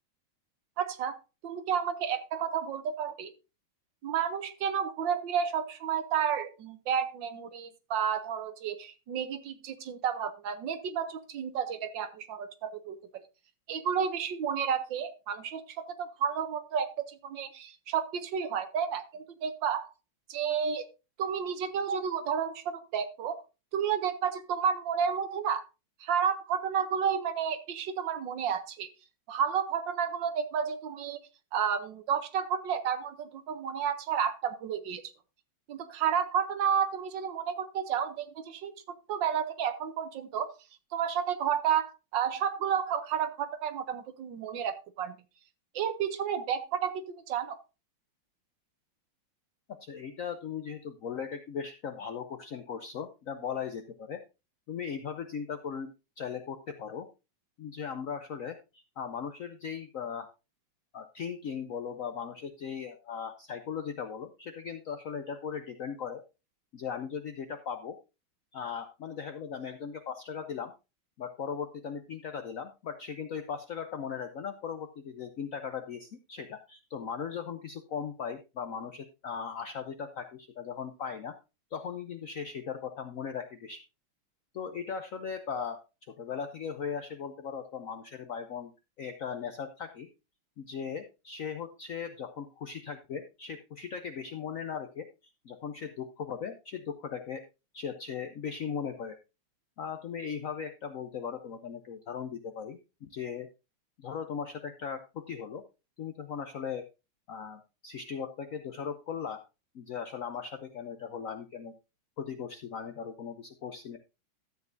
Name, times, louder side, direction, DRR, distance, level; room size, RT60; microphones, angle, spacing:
voice 1, 0.8-1.2 1.4-3.3 4.0-13.2 13.7-15.6 16.0-19.9 20.3-20.8 21.2-23.4 23.7-25.6 26.0-28.9 29.3-31.2 31.5-35.0 35.7-38.7 39.1-40.5 40.9-45.2 45.7-47.6, right 7 dB, 70° right, 11 dB, 1.5 m, -31 dB
voice 2, 49.8-54.2 54.7-55.9 56.2-57.1 57.6-60.3 60.9-66.2 66.7-68.0 68.5-70.7 71.2-81.3 81.7-83.8 84.5-88.7 89.0-90.1 90.6-97.4 97.7-99.2 99.8-103.5 104.0-105.6 106.0-106.9 107.3-109.4 109.7-111.7 112.2-114.0, left 7 dB, 70° left, 7 dB, 0.8 m, -38 dB
13.0 x 8.0 x 2.6 m, 0.28 s
omnidirectional pair, 2.2 m